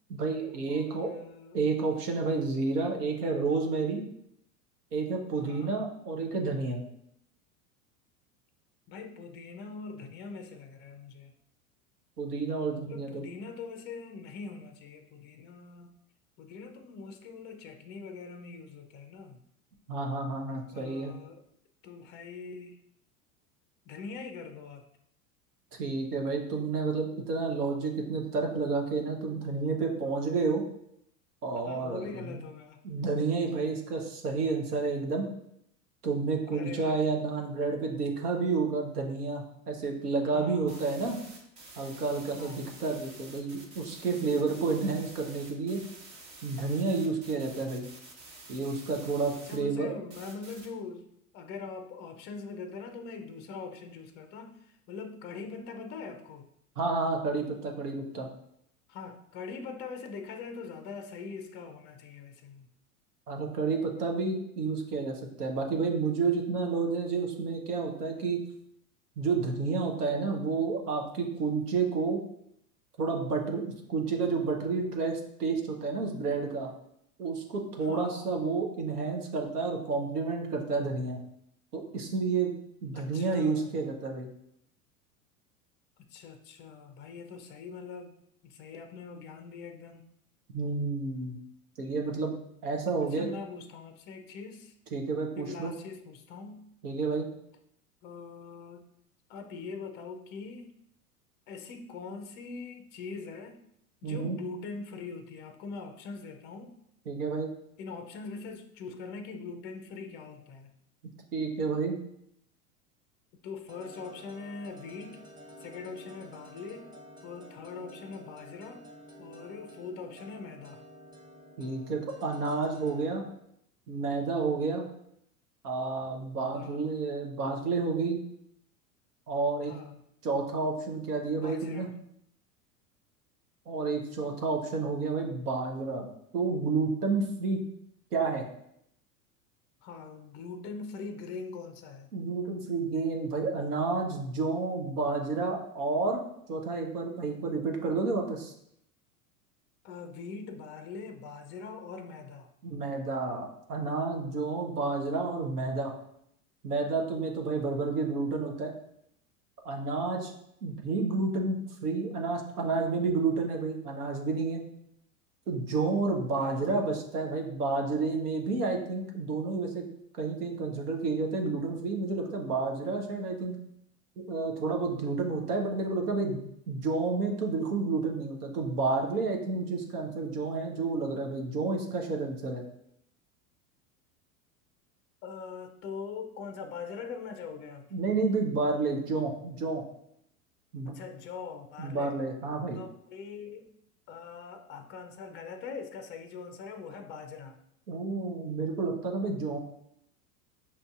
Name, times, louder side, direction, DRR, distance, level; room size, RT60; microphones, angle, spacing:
voice 1, 0.1-1.1 1.5-4.0 4.9-6.8 12.2-13.2 19.9-21.1 25.8-30.6 31.4-32.4 32.8-35.3 36.0-41.2 41.8-45.8 46.4-47.9 48.5-49.9 56.8-58.3 63.3-68.4 69.2-72.2 73.0-76.7 77.2-81.2 81.7-82.5 82.8-84.3 90.5-91.4 91.8-92.4 92.6-93.3 94.9-95.7 96.8-97.3 104.0-104.4 107.1-107.5 111.3-112.0 121.6-123.2 123.9-124.9 125.6-128.2 129.3-129.7 130.2-131.9 133.7-136.0 136.3-137.6 138.1-138.4 142.1-146.2 146.5-148.5 152.6-155.9 156.6-158.7 159.6-160.3 160.6-164.7 165.5-169.9 170.1-173.6 174.2-182.6 187.9-189.8 190.7-190.9 191.8-192.8 197.9-199.6, right 4 dB, 85° right, 2 dB, 0.9 m, -30 dB
voice 2, 0.7-1.6 5.4-5.8 8.9-11.3 12.9-16.0 16.4-19.4 20.7-21.4 21.8-22.8 23.9-24.9 31.7-32.8 36.5-37.1 40.3-41.0 42.4-42.8 49.4-56.5 58.9-62.7 77.8-78.4 82.9-83.9 86.0-90.1 93.0-94.7 95.4-96.7 98.0-98.9 99.3-100.7 101.5-103.6 104.0-106.8 107.8-110.7 113.4-115.2 115.6-116.9 117.2-118.8 119.2-120.8 126.5-126.9 129.6-130.0 131.3-131.9 139.8-142.1 149.8-152.5 166.4-166.8 175.0-175.1 185.2-187.9 190.9-192.2 192.7-193.6 194.1-197.6, left 5 dB, 25° left, 6 dB, 0.4 m, -42 dB
sound 1, 40.7-49.6 50.1-50.7, right 3 dB, 50° right, 1.3 m, -50 dB
sound 2, 113.7-123.3, equal, 10° right, 0.6 m, -50 dB
5.6 x 2.6 x 2.3 m, 0.74 s
hypercardioid pair, 90°, 45 cm